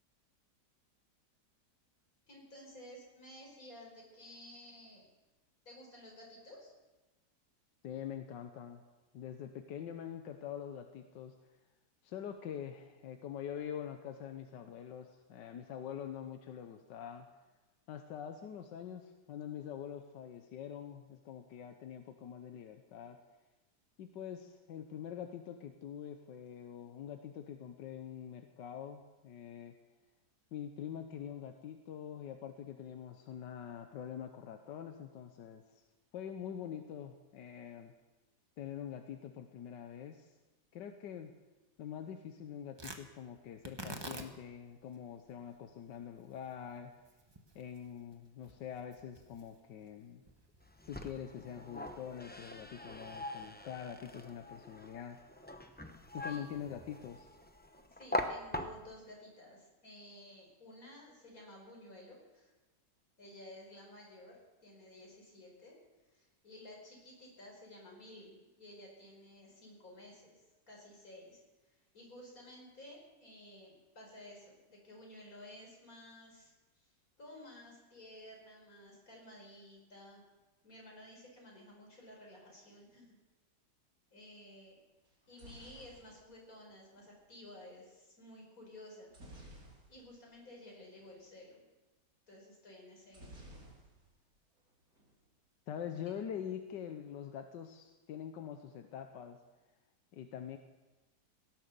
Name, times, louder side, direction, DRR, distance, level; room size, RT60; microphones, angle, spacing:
voice 1, 2.3-5.1 5.7-6.7 56.2-56.6 57.7-62.5 63.2-65.7 66.1-70.3 70.7-71.4 71.9-76.9 77.2-80.2 80.6-83.2 84.1-84.8 85.3-89.1 89.9-91.6 92.3-93.3 96.0-96.1, left 1 dB, 50° left, -1 dB, 5.4 m, -54 dB
voice 2, 7.8-8.8 9.1-11.3 12.0-17.3 17.9-23.2 24.0-29.8 30.5-35.8 36.1-37.9 38.6-40.4 40.7-41.3 41.8-46.9 47.5-50.2 50.9-55.2 56.1-57.3 95.7-99.4 100.1-100.6, left 9 dB, 85° left, 6 dB, 1.5 m, -45 dB
Tearing, 42.7-51.1, right 2 dB, 15° right, 1.0 m, -51 dB
sound 1, 50.6-59.1, left 1 dB, 15° left, 0.3 m, -42 dB
sound 2, 85.1-87.2 89.1-90.3 90.6-90.7 90.9-91.2 93.1-94.3 94.6-95.2, right 1 dB, 55° right, 4.2 m, -55 dB
17.5 x 11.0 x 6.7 m, 1.1 s
omnidirectional pair, 1.9 m